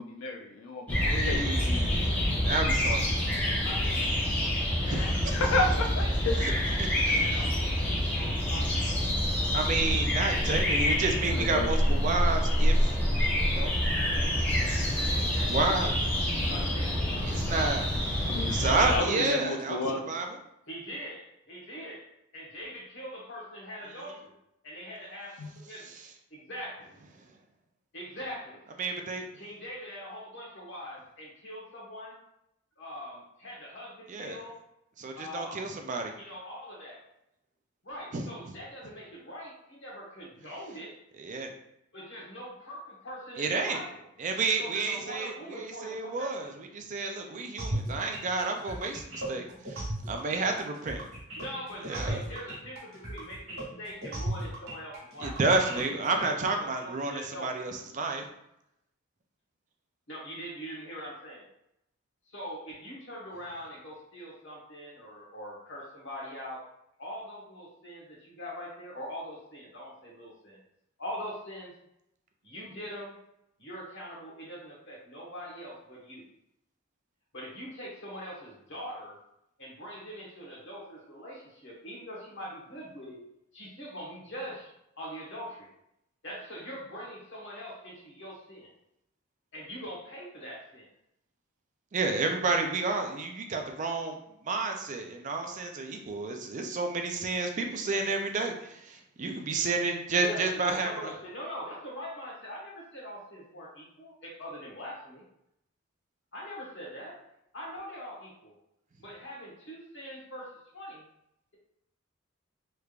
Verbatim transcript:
be married. You don't want to be Avatar. I mean, not technically. It just means we got multiple wives. If why? It's not. So I, yeah, I want the Bible. He did. He did. And David killed the person that had adultery, and they had to ask for forgiveness. Exactly. Exactly. I mean, but they. King David had a whole bunch of wives and killed someone. Um, had the husband yeah. killed. So just don't um, kill somebody. You know, all of that. Right. So that doesn't make it right. He never condoned it. Yeah. But there's no perfect person. It ain't. And we so we ain't say we ain't say it was. We just said, look, we humans. I ain't God. I'm gonna make some mistakes. I may have to repent. No, but yeah. there's a difference between making a mistake and ruining someone else's life. Yeah, definitely. I'm not talking about ruining somebody else's life. No, you didn't. You didn't hear what I'm saying. So if you turned around and go steal something or, or curse somebody out, all those little sins that you got right there, or all those sins, I won't say little sins, all those sins, you did them, you're accountable, it doesn't affect nobody else but you. But if you take someone else's daughter and bring them into an adulterous relationship, even though she might be good with it, she's still going to be judged on the adultery. That's, so you're bringing someone else into your sin, and you're going to pay for that sin. Yeah, everybody, we are, you, you got the wrong mindset, and all sins are equal. It's it's so many sins. People sin every day. You could be sinning just, yeah, just by having a... No, no, that's the right mindset. I never said all sins weren't equal, other than blasphemy. I never said that. I know they're all equal. But having two sins versus twenty,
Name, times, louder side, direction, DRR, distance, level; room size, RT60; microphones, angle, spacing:
voice 1, 0.0-1.5 4.9-6.3 11.3-11.7 18.2-20.0 25.4-25.5, left 2 dB, 75° left, 2 dB, 0.4 m, -31 dB
Birds Singing, 0.9-19.0, equal, 5° left, 0.8 m, -27 dB
voice 2, 1.1-2.1 2.4-3.1 4.9-5.2 6.3-6.5 6.8-6.9 8.0-8.2 9.5-13.0 13.4-13.7 15.4-15.9 17.2-17.9 18.5-19.8 20.1-20.3 23.9-24.0 25.8-26.1 28.8-29.2 34.1-34.4 35.0-36.1 38.1-38.3 41.2-41.5 43.4-43.8 44.2-51.0 51.8-52.2 55.2-58.2 91.9-94.2 94.4-100.9, right 3 dB, 35° right, 4 dB, 0.4 m, -30 dB
voice 3, 3.6-4.0 4.8-6.8 7.1-8.7 14.9-15.9 16.5-17.7 20.7-22.1 22.3-24.3 24.6-25.9 26.3-26.9 27.9-28.6 29.4-32.2 32.8-34.5 35.1-35.8 36.2-37.0 37.8-41.0 41.9-44.0 44.6-46.3 51.4-55.4 55.7-55.8 56.1-57.5 60.1-61.5 62.3-66.6 67.0-70.6 71.0-71.7 72.4-73.1 73.6-76.2 77.3-79.2 79.6-83.2 83.5-85.7 86.2-88.7 89.5-90.8 100.2-105.2 106.3-107.2 107.5-108.5 109.0-111.0, equal, 60° left, -4 dB, 1.3 m, -42 dB
sound 1, 47.6-56.3, right 1 dB, 80° right, 1.4 m, -36 dB
3.3 x 3.2 x 2.4 m, 0.80 s
head